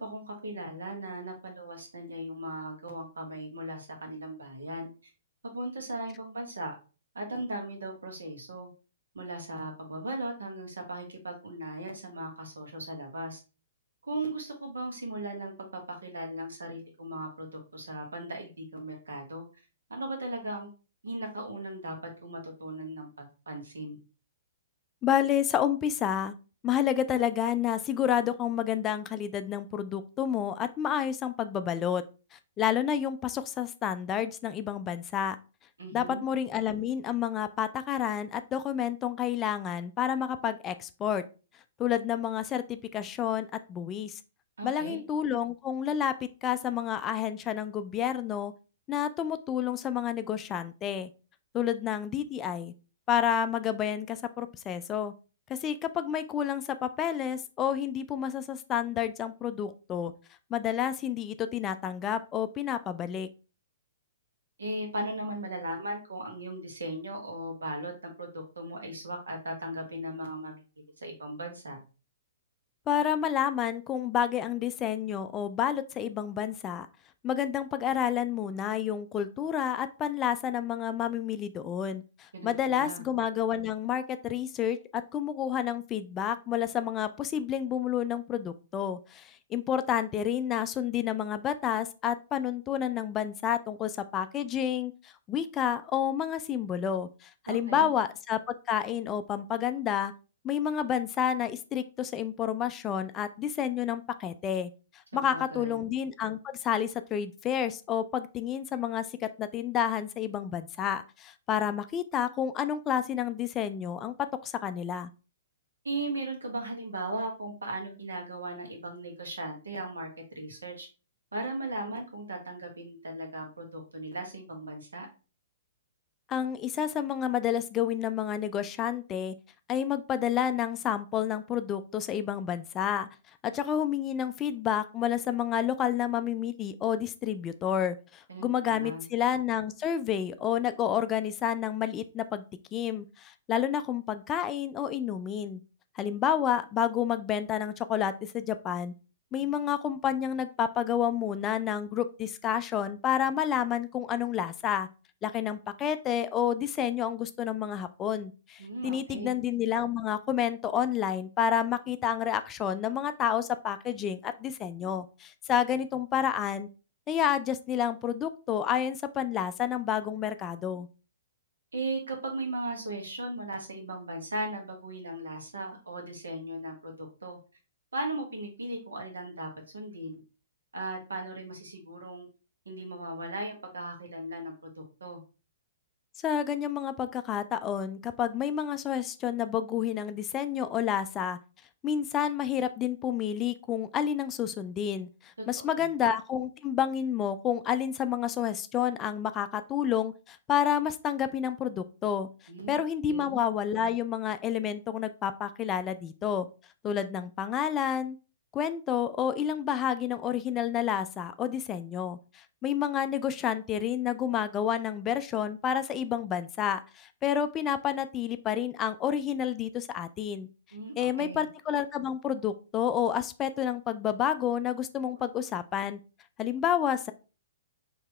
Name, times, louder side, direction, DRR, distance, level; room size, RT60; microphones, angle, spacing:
voice 1, 0.0-4.9 5.5-6.7 7.1-8.7 9.1-13.4 14.0-19.4 19.9-20.7 21.0-24.0 35.8-36.2 44.6-45.0 64.6-70.6 71.0-71.8 82.3-83.0 97.5-97.9 105.1-105.7 115.8-120.1 120.3-120.9 121.3-125.1 138.3-139.1 158.6-159.3 171.7-177.4 177.9-180.2 180.7-182.3 182.6-184.5 185.0-185.2 195.4-195.9 202.5-202.8 203.1-203.3 220.7-221.5, right 1 dB, 75° right, 2 dB, 1.2 m, -37 dB
voice 2, 25.0-26.3 26.6-32.0 32.3-35.4 35.9-41.2 41.8-44.2 44.6-48.5 48.9-51.1 51.5-52.7 53.1-55.1 55.5-60.1 60.5-63.3 72.9-76.9 77.2-100.1 100.4-104.7 105.1-115.1 126.3-129.3 129.7-133.1 133.4-142.4 142.7-145.6 146.0-148.9 149.3-154.9 155.2-166.7 167.1-170.9 186.2-191.4 191.8-202.3 202.7-206.5 206.8-208.2 208.5-220.5 221.0-226.0 226.4-227.1, left 9 dB, 25° left, 10 dB, 0.3 m, -30 dB
4.6 x 2.8 x 3.2 m, 0.33 s
figure-of-eight pair, 115°, 0 cm